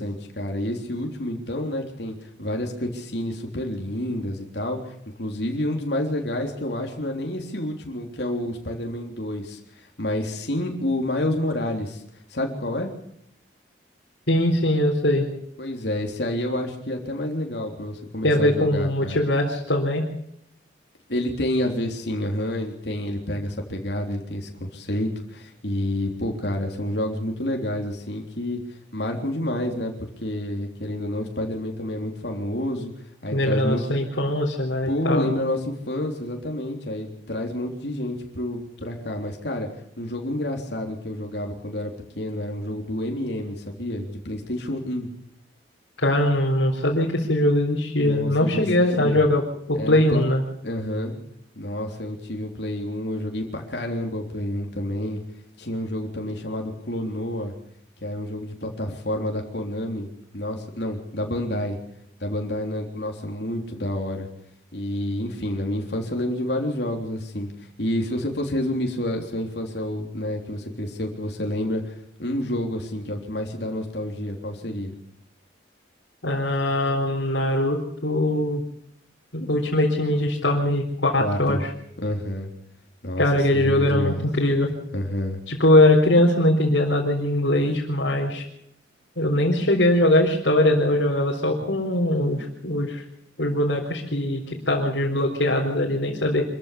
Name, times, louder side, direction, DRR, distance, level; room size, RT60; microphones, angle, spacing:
voice 1, 0.0-4.9 5.2-12.0 12.3-12.9 15.6-19.2 21.1-28.6 28.9-32.9 33.2-33.8 34.9-39.7 40.0-45.1 48.0-48.7 49.0-49.2 49.7-50.2 50.6-51.2 51.6-55.2 55.6-57.5 58.0-61.8 62.2-64.3 64.7-67.5 67.8-74.9 81.2-81.6 82.0-82.5 83.0-83.3 83.5-84.2 84.9-85.4, left 1 dB, 65° left, 1 dB, 3.5 m, -29 dB
voice 2, 14.3-15.3 18.2-20.1 33.3-35.3 46.0-50.4 76.2-78.6 79.3-81.7 83.2-84.7 85.5-88.5 89.2-93.0 93.4-96.5, left 1 dB, 85° left, -3 dB, 4.0 m, -21 dB
26.0 x 14.5 x 7.0 m, 0.73 s
head